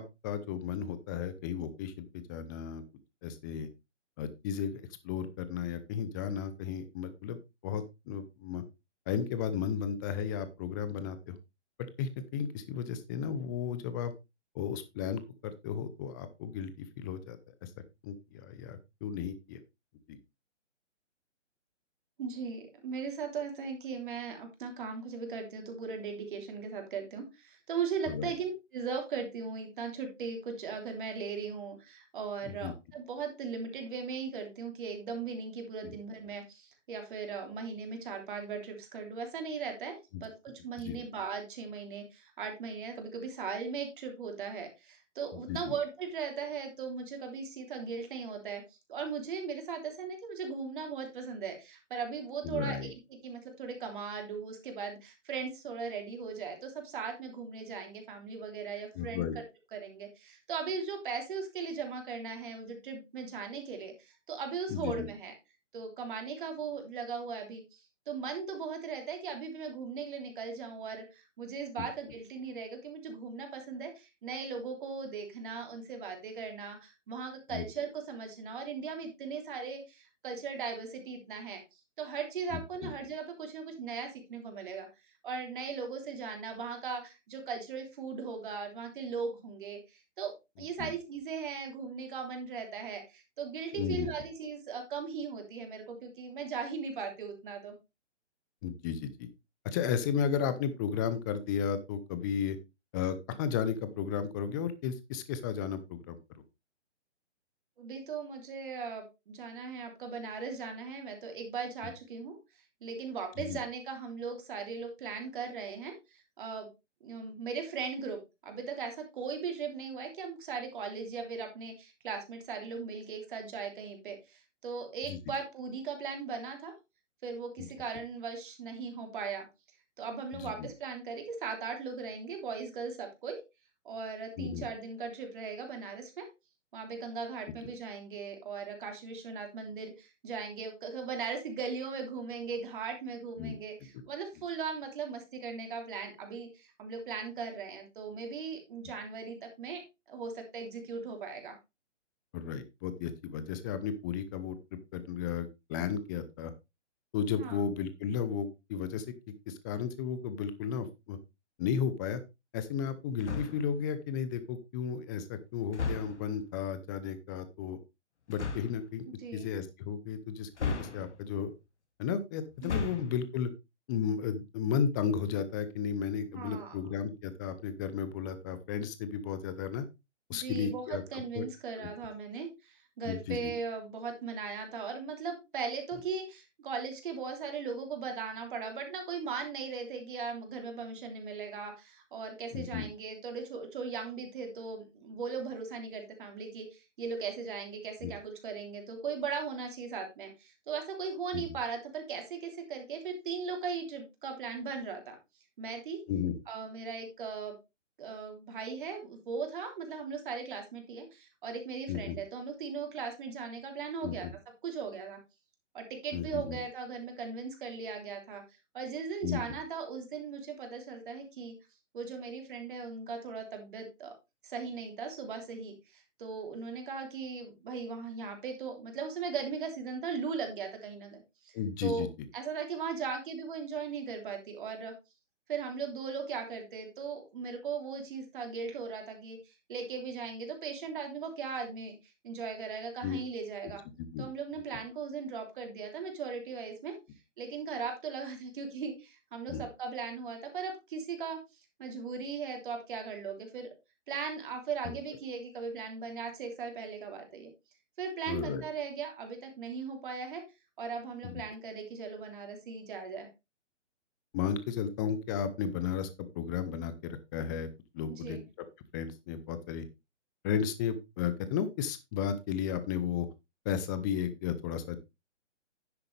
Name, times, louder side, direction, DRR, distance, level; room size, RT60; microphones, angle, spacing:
voice 1, 0.0-2.8 3.2-3.7 4.2-7.4 7.6-8.6 9.1-11.4 12.0-14.1 14.5-17.7 18.0-19.6 20.1-20.2 28.1-28.3 32.4-32.7 35.8-35.9 40.1-40.2 40.9-41.0 45.5-45.7 52.4-52.9 59.0-59.4 64.7-65.1 77.5-77.6 82.5-82.9 90.8-90.9 93.8-94.1 98.6-99.3 99.6-102.6 102.9-106.2 113.4-113.6 125.1-125.2 127.6-127.7 130.3-130.7 134.4-134.7 143.4-143.6 152.3-154.6 154.9-156.5 157.1-159.1 159.5-161.2 161.6-162.2 162.5-167.8 168.3-169.0 169.3-171.5 172.0-173.5 173.9-179.8 180.3-181.0 181.3-181.5 181.8-181.9 183.1-183.5 192.5-192.8 198.0-198.1 201.3-201.4 206.1-206.3 211.9-212.2 214.0-214.3 216.1-216.6 219.2-219.4 231.5-232.1 243.0-243.2 243.6-243.7 244.0-244.3 249.5-249.6 254.8-255.0 258.3-258.6 261.2-261.4 264.3-266.1 266.3-267.7 267.9-268.4 268.9-269.8 270.4-273.3 273.6-275.0, left 7 dB, 15° left, 13 dB, 0.7 m, -34 dB
voice 2, 22.2-59.4 59.7-65.3 65.7-67.8 68.1-81.6 82.0-84.9 85.2-97.7 107.8-112.4 112.8-116.7 117.0-126.7 127.2-129.4 130.0-133.4 133.8-136.3 136.7-149.8 150.1-151.6 157.3-157.6 169.0-169.5 172.6-172.8 176.3-176.8 180.3-205.1 205.6-206.0 206.5-207.5 208.0-214.3 214.6-215.2 215.7-218.4 218.7-221.5 221.9-224.1 224.4-231.5 231.8-232.0 232.3-234.9 235.5-241.9 242.2-243.8 244.2-246.9 247.4-251.4 251.8-253.7 254.1-257.5 258.0-260.4 260.8-263.3 268.1-268.4, right 5 dB, 45° right, 4 dB, 3.3 m, -38 dB
sound 1, 163.2-163.8 165.7-166.4 168.3-168.8 170.6-171.4 172.5-173.2, left 4 dB, 65° left, 2.5 m, -35 dB
10.5 x 7.8 x 3.3 m, 0.24 s
figure-of-eight pair, 145°, 36 cm